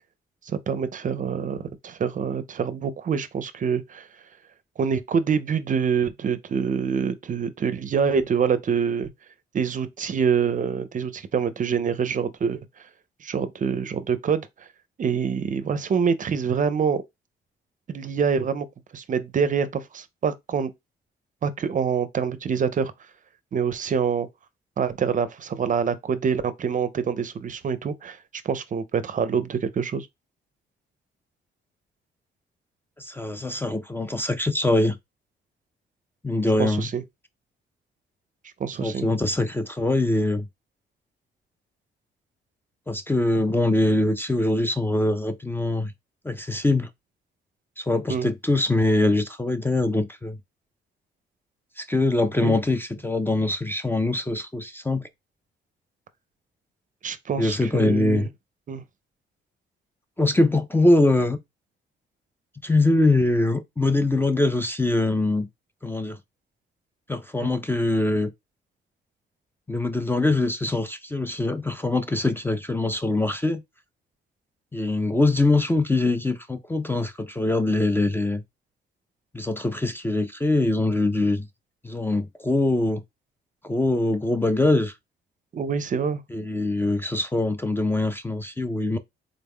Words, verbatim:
Ça permet de faire, heu, de faire, heu, de faire beaucoup et je pense que qu'on est qu'au début de de de de de l'I A et de voilà, de des outils, heu, des outils qui permettent de générer ce genre de genre de genre de code et voilà, si on maîtrise vraiment l'I A et vraiment qu'on peut se mettre derrière, pas forc pas qu'en pas qu'en termes d'utilisateurs, mais aussi en à ter la savoir la la coder, l'implémenter dans des solutions et tout, je pense qu'on peut être à l'aube de quelque chose. Ça ça ça représente un sacré travail, mine de Je pense rien. aussi, je pense Ça aussi. représente un sacré travail et heu, parce que bon, les les outils aujourd'hui sont, heu, rapidement accessibles. Ils sont à la portée Mmh. de tous, mais il y a du travail derrière donc heu, est-ce que Oui, l'implémenter et cetera dans nos solutions à nous, ça serait aussi simple? je Je pense sais pas, il y a des que mmh, parce que pour pouvoir, heu, utiliser les, heu, modèles de langage aussi, hem, comment dire? Performants que les modèles de langage et les solutions artificielles aussi, heu, performantes que celles qu'il y a actuellement sur le marché, il y a une grosse dimension qui est qui est prise en compte, hein. C'est quand tu regardes les les les les entreprises qui les créent, ils ont du du ils ont un gros gros gros bagage oui, c'est vrai. et heu, que ce soit en termes de moyens financiers ou humains.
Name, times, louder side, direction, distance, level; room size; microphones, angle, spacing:
voice 1, 0.5-4.1 4.8-9.1 9.5-12.6 13.2-14.5 15.0-17.0 17.9-18.7 18.9-20.7 21.4-22.9 23.5-24.3 24.8-28.2 28.4-30.1 36.6-37.0 38.6-39.1 48.1-48.3 52.4-52.6 57.0-58.3 58.7-58.8 67.4-67.5 85.5-86.2, right 6 dB, 40° right, 0.5 m, -25 dB
voice 2, 33.0-35.0 36.2-36.9 38.8-40.5 42.9-45.9 46.2-46.9 47.8-50.4 51.8-55.1 57.4-58.3 60.2-61.4 62.6-65.5 65.8-66.2 67.1-68.3 69.7-73.6 74.7-78.4 79.3-81.5 81.8-83.0 83.6-84.9 86.3-89.0, left 2 dB, 10° left, 0.4 m, -23 dB
3.8 x 2.2 x 3.5 m
cardioid pair, 90°, 20 cm